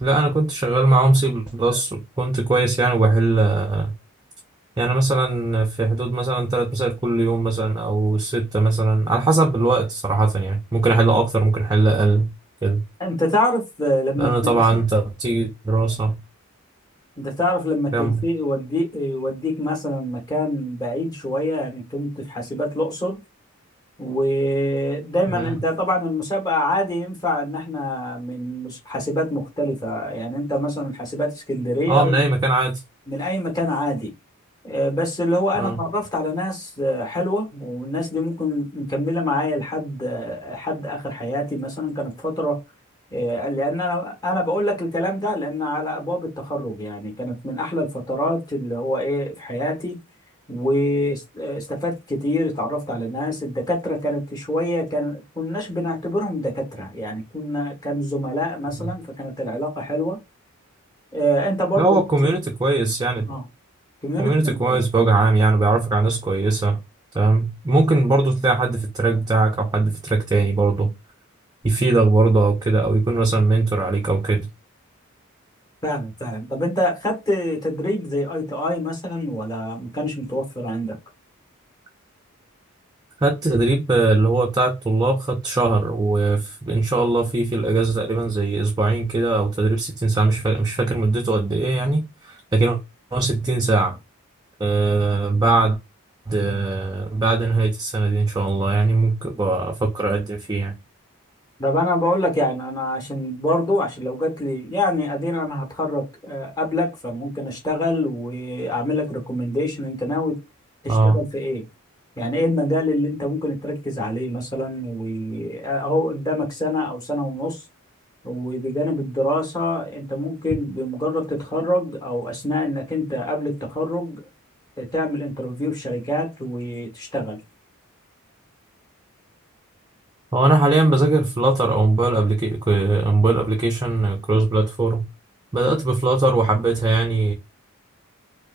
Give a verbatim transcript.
لا انا كنت شغال معاهم سي بلس، وكنت كويس يعني، وبحل يعني مثلا في حدود مثلا ثلاث مسائل كل يوم مثلا او ستة مثلا على حسب الوقت صراحة، يعني ممكن احل اكتر ممكن احل اقل كده. انت تعرف آه، لما انا طبعا الدراسة، انت بتيجي دراسة انت تعرف لما كم. التوفيق يوديك يوديك مثلا مكان بعيد شوية، يعني كنت في حاسبات الأقصر، ودايما انت مم. طبعا المسابقة عادي ينفع ان احنا من مس- حاسبات مختلفة، يعني انت مثلا حاسبات اه من اسكندرية اي مكان عادي. من اي مكان عادي. آه، بس اللي هو انا اه. اتعرفت على ناس آه، حلوة، والناس دي ممكن مكملة معايا لحد آه، لحد اخر حياتي. مثلا كانت فترة آه، لان انا انا بقول لك الكلام ده لان على ابواب التخرج، يعني كانت من احلى الفترات اللي هو ايه في حياتي. واستفدت كتير، اتعرفت على ناس. الدكاترة كانت شوية كان كناش بنعتبرهم دكاترة، يعني كنا كان زملاء مثلا، فكانت العلاقة حلوة. آه، انت لا هو برضو نفس- الكوميونتي كويس يعني. اه كوميونتي كوميونتي كان كويس كويس. بوجه عام يعني، بيعرفك على ناس كويسة. تمام، ممكن برضو تلاقي حد في التراك بتاعك او حد في تراك تاني برضو يفيدك برضو او كده، او يكون مثلا منتور عليك او كده. فعلا فعلا. طب انت خدت تدريب زي اي تي اي مثلا، ولا ما كانش متوفر عندك؟ خدت تدريب آه، اللي هو بتاع الطلاب، خدت شهر، وإن شاء الله في في الأجازة تقريبا زي أسبوعين كده، أو تدريب ستين ساعة، مش فاكر مش فاكر مدته قد إيه يعني، لكن هو ستين ساعة. آه بعد آه بعد نهاية السنة دي إن شاء الله يعني، ممكن بفكر أقدم فيه يعني. طب انا بقول لك يعني، انا عشان برضو عشان لو جات لي يعني ادينا انا هتخرج آه، قبلك، فممكن اشتغل واعمل لك ريكومنديشن. انت ناوي تشتغل اه. في ايه؟ يعني ايه المجال اللي انت ممكن تركز عليه مثلا؟ واهو قدامك سنة او سنة ونص، وبجانب الدراسة انت ممكن بمجرد تتخرج او اثناء انك انت قبل التخرج تعمل انترفيو في شركات وتشتغل. هو أنا حاليا بذاكر فلاتر أو موبايل أبليكي موبايل أبليكيشن كروس بلاتفورم. بدأت بفلاتر وحبيتها يعني،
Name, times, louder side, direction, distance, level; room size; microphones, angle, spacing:
voice 1, 0.0-3.9 4.8-12.3 12.6-12.8 14.2-16.2 17.9-18.3 25.3-25.6 31.9-32.8 35.5-35.8 58.7-58.9 61.8-63.3 64.2-66.8 67.1-70.9 71.6-74.5 83.2-92.8 93.1-94.0 94.6-95.8 96.3-100.8 110.9-111.2 130.3-135.0 135.5-137.3, right 3 dB, 20° right, 0.4 m, -20 dB
voice 2, 13.0-14.6 17.2-23.2 24.0-32.2 33.1-34.1 34.6-42.6 43.1-50.0 50.5-60.2 61.1-62.0 63.2-63.4 64.0-64.8 75.8-81.0 101.6-110.4 110.8-111.6 112.2-117.6 118.2-124.2 124.8-127.4, left 1 dB, 20° left, 1.2 m, -25 dB
4.8 x 2.4 x 2.3 m
head